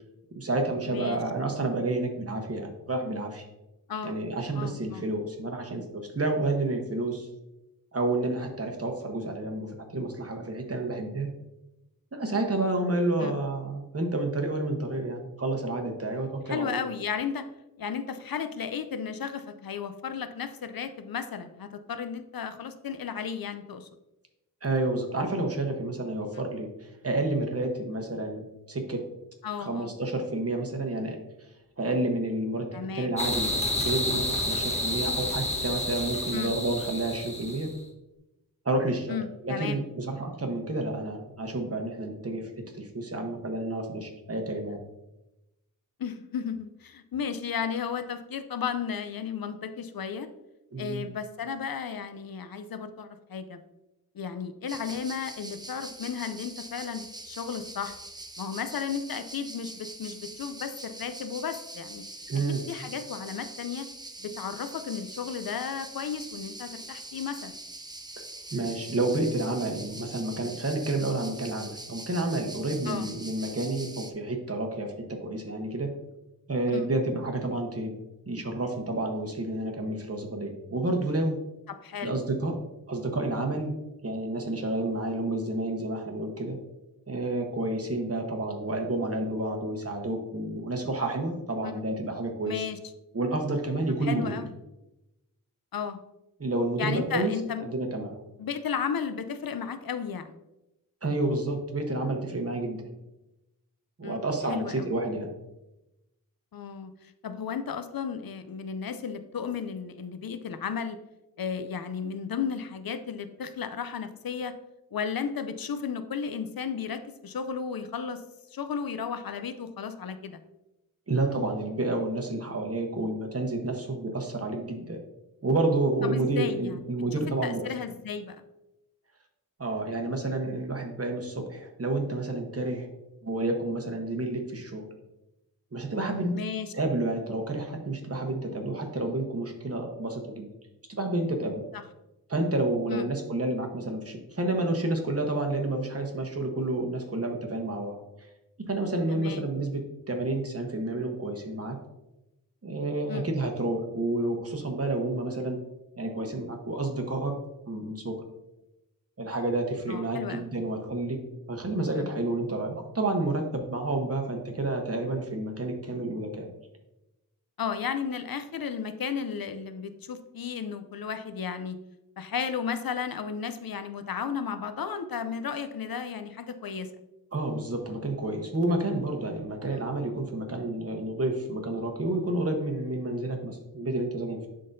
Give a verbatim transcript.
ساعتها مش هابقى ماشي. أنا أصلًا هابقى جاي هناك بالعافية يعني، رايح بالعافية، آه، يعني عشان آه، بس آه. الفلوس، إن أنا عشان الفلوس، لو هانقل الفلوس أو إن أنا حتى عرفت أوفّر جزء على جنب وفتحت لي مصلحة بقى في الحتّة اللي أنا باحبها، لأ ساعتها بقى هاقوم قايل إمم. له أنت من طريقي وأنا من طريقي يعني، خلّص العقد بتاعي واتوكّل على حلو الله. أوي، يعني أنت يعني أنت في حالة لقيت إن شغفك هيوفّر لك نفس الراتب مثلًا، هتضطر إن أنت خلاص تنقل عليه يعني تقصد؟ أيوه بالضبط، عارفة لو شغفي مثلًا إمم. هيوفّر لي أقل من الراتب مثلًا سكة آه، آه. خمستاشر في المِيّة مثلًا، يعني أقل من المرتب التاني تمام. العادي بنسبة مثلًا خمستاشر في المِيّة أو حتى مثلًا ممكن إمم. نضربها ونخلّيها عشرين في المِيّة هاروح للشغف، إمم، لكن تمام. بصراحة أكتر من كده لأ، أنا هاشوف بقى إن إحنا نتجه في حتّة الفلوس يا عم وخلّينا نعرف نعيش حياة كريمة يعني. ماشي، يعني هو تفكير طبعًا يعني منطقي شوية، آآ، إمم. بس أنا بقى يعني عايزة برضه أعرف حاجة، يعني إيه العلامة اللي بتعرف منها إن أنت فعلًا في الشغل الصح؟ ما هو مثلًا أنت أكيد مش بت مش بتشوف بس الراتب وبس، يعني أكيد إمم. في حاجات وعلامات تانية بتعرّفك إن الشغل ده كويس وإن أنت هترتاح فيه مثلًا. ماشي، لو بيئة العمل مثلًا مكان خلّينا نتكلم الأول عن مكان العمل، لو مكان العمل قريب من آه. من مكاني أو في حتّة راقية في حتّة كويسة يعني كده، آآ، إمم. دي هتبقى حاجة طبعًا ت يشرّفني طبعًا ويسهِّل إن أنا أكمّل في الوظيفة ديّة، وبرضه لو طب حلو. الأصدقاء أصدقاء العمل، يعني الناس اللي شغالين معايا اللي هم الزمايل زي ما إحنا بنقول كده، آآ، كويسين بقى طبعًا وقلبهم على قلب بعض ويساعدوك وناس روحها حلوة، طبعًا إمم، دي هتبقى حاجة كويسة، ماشي. والأفضل كمان طب يكون حلو المدير. أوي. آه. لو المدير يعني بقى أنت كويس أنت الدنيا تمام. بيئة العمل بتفرق معاك أوي يعني. أيوه بالضبط، بيئة العمل تفرق معايا جدًا. إمم، وهتأثّر على حلو نفسية أوي. الواحد يعني. آه، طب هو أنت أصلًا آآ من الناس اللي بتؤمن إن إن بيئة العمل آآ يعني من ضمن الحاجات اللي بتخلق راحة نفسية، والّا أنت بتشوف إن كل إنسان بيركّز في شغله ويخلّص شغله ويروّح على بيته وخلاص على كده؟ لأ طبعًا البيئة والناس اللي حواليك والمكان ذات نفسه بيأثّر عليك جدًا، وبرضه طب والمدير إزاي ال يعني، المدير بتشوف أنت طبعًا بيأثّر. تأثيرها إزاي بقى؟ آه، يعني مثلًا الواحد بيبقى قايم الصبح لو أنت مثلًا كاره وليكن مثلًا زميل ليك في الشغل، مش هتبقى حابب إن أنت ماشي. تقابله، يعني أنت لو كاره حد مش هتبقى حابب إن أنت تقابله، حتى لو بينكم مشكلة بسيطة جدًا، مش هتبقى حابب إن أنت تقابله. صح. فأنت لو لو إمم. الناس كلّها اللي معاك مثلًا في الشغل خلّينا ما نقولش الناس كلّها طبعًا لإن ما فيش حاجة اسمها الشغل كلّه الناس كلّها متفقين مع بعض، خلّينا مثلًا نقول مثلًا تمام. بنسبة تمانين، تسعين في المِيّة منهم كويسين معاك، آآ إمم. أكيد هتروح، وخصوصًا بقى لو هُم مثلًا يعني كويسين معاك وأصدقائك من صغرك، الحاجة دي هتفرق آه، معاك حلو أوي. جدًا وهتخلّيك هتخلّي مزاجك حلو وأنت رايح، طبعًا مرتّب معاهم بقى فأنت كده تقريبًا في المكان الكامل المتكامل. آه، يعني من الآخر المكان ال اللي بتشوف فيه إنه كل واحد يعني في حاله مثلًا أو الناس يعني متعاونة مع بعضها، أنت من رأيك إن ده يعني حاجة كويسة. آه بالضبط، مكان كويس، ومكان برضه يعني مكان إمم. العمل يكون في مكان نضيف، في مكان راقي، ويكون قريب من من منزلك مثلًا، البيت اللي أنت ساكن فيه.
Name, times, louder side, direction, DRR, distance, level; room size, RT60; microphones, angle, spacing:
voice 1, 0.3-3.4 4.0-7.3 7.9-11.3 12.1-16.8 24.6-29.1 29.6-31.2 31.8-32.7 32.9-37.7 38.6-39.2 39.4-44.8 50.7-51.0 62.3-62.7 68.5-76.0 76.5-78.0 78.3-81.4 82.0-83.7 84.0-86.6 87.1-92.7 93.1-94.4 96.4-98.2 101.0-102.9 104.0-105.3 121.1-125.0 125.4-127.7 129.6-132.9 133.2-134.9 135.7-136.4 136.7-140.5 140.9-141.7 142.3-148.0 148.6-151.8 152.6-155.6 156.0-158.2 159.2-166.5 177.3-184.5, right 2 dB, 40° right, 3 dB, 1.1 m, -30 dB
voice 2, 0.9-1.2 3.9-4.2 4.6-5.1 13.2-13.3 16.5-17.5 17.8-23.9 29.4-29.9 32.7-33.1 36.3-36.5 39.1-39.8 46.0-50.3 50.8-53.6 54.1-58.0 58.4-62.0 62.5-63.9 64.2-67.5 72.9-73.1 76.7-76.9 81.8-82.1 91.6-91.8 92.5-92.8 94.0-94.5 95.7-96.0 96.8-97.7 98.4-100.3 104.0-104.9 106.5-111.0 111.4-114.5 114.9-118.2 118.5-120.4 126.0-126.8 127.4-128.4 136.3-136.7 141.7-141.8 142.9-143.1 149.1-149.4 153.1-153.3 159.9-160.4 161.9-162.1 167.6-171.8 172.2-176.9 179.7-179.9, left 6 dB, 80° left, 10 dB, 0.6 m, -34 dB
sound 1, 33.2-37.7, left 1 dB, 20° left, 1.2 m, -30 dB
sound 2, 54.7-74.1, right 2 dB, 10° right, 0.6 m, -43 dB
11.0 x 3.8 x 2.6 m, 0.94 s
wide cardioid pair, 70°, 35 cm